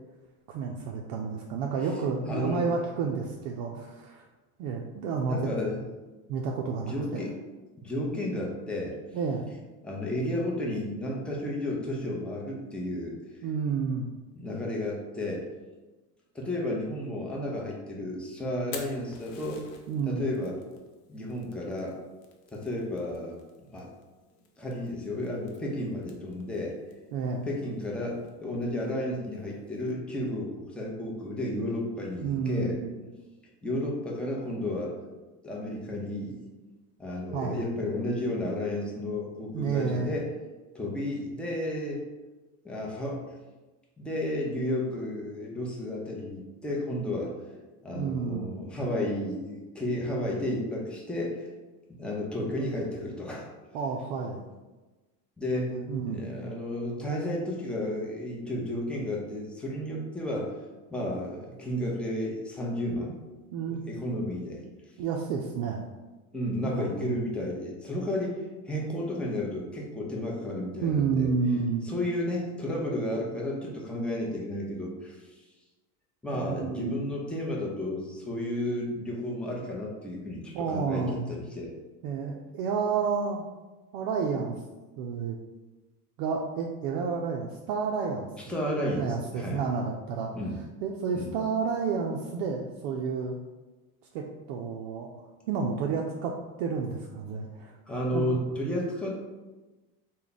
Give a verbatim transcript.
工面されたんですか？なんかよく名前は聞くんですけど、ええ、あのなんか見たことがなくて。条件、条件があって、ええ、あのエリアごとに何箇所以上都市を回るっていううん、流れがあって、例えば日本も穴が入ってるスターアライアンスだと、うん、例えば日本から、例えば、まあ、仮にですよ、あの北京まで飛んで、ええ、北京から同じアライアンスに入ってる中国国際航空でヨーロッパに行け、うん、ヨーロッパから今度はアメリカに、あの、はやっぱり同じようなアライアンスの航い。空会社でえ飛びで、あはで、ニューヨーク、ロスあたりに行って、今度はあえ、うん。のハワイ系、ハワイで一泊して、あの東京に帰ってくるとか。あ、はい。それで、で、うん。えーあの滞在の時が一応条件があって、それによっては、まあ、金額でさんじゅうまん、うん、エコノミーで、安いですね。うん、なんか行けるみたいで、その代わり変更とかになると結構手間がかかるみたういなんで、ん。そういうね、トラブルがあるからちょっと考えないといけないけど、まあ、自分のテーマだとそういう旅行もありかなっていうふうにちょっと考えちゃったありして。あ、えーエアアライアンスが、え、エアアライアンス、スターアライアンススターアライアのンス。やつですね、はい。アナだったら。うん。で、そういうスターうん。アライアンスで、そういうチケットを、今も取り扱ってるんですかね。あの、なんか、取り扱っ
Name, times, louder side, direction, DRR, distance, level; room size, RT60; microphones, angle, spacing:
voice 1, 0.5-4.2 4.6-5.8 6.3-7.2 9.1-9.4 13.4-14.1 19.9-20.3 27.1-27.5 32.2-32.9 37.3-37.7 39.5-40.1 47.9-48.7 53.7-54.5 55.5-56.3 63.5-63.8 65.0-65.8 66.6-67.2 70.8-71.9 76.3-77.1 80.5-81.4 82.0-83.5 83.9-84.6 85.0-85.4 86.2-88.3 88.8-90.3 90.8-93.4 94.1-95.1 95.5-97.7 98.1-98.3, right 5 dB, 65° right, 0 dB, 0.5 m, -30 dB
voice 2, 2.3-2.7 5.3-5.8 6.9-7.3 7.8-9.0 9.8-13.1 14.4-15.4 16.3-19.6 20.1-20.6 21.1-22.0 22.5-23.4 23.7-23.9 24.6-26.8 27.4-32.8 33.6-34.9 35.4-36.4 37.0-40.3 40.7-42.0 42.6-43.3 44.0-47.3 47.8-51.5 51.9-53.5 55.4-60.5 60.9-63.1 63.7-64.6 66.3-71.3 71.8-75.4 76.2-81.7 88.4-89.1 89.4-89.6 90.3-90.6 91.1-91.3 97.9-99.2, left 1 dB, ahead, -3 dB, 0.6 m, -32 dB
Fire, 18.5-29.9, left 6 dB, 65° left, 0.8 m, -52 dB
3.3 x 2.2 x 3.9 m, 1.2 s
supercardioid pair, 100°, 46 cm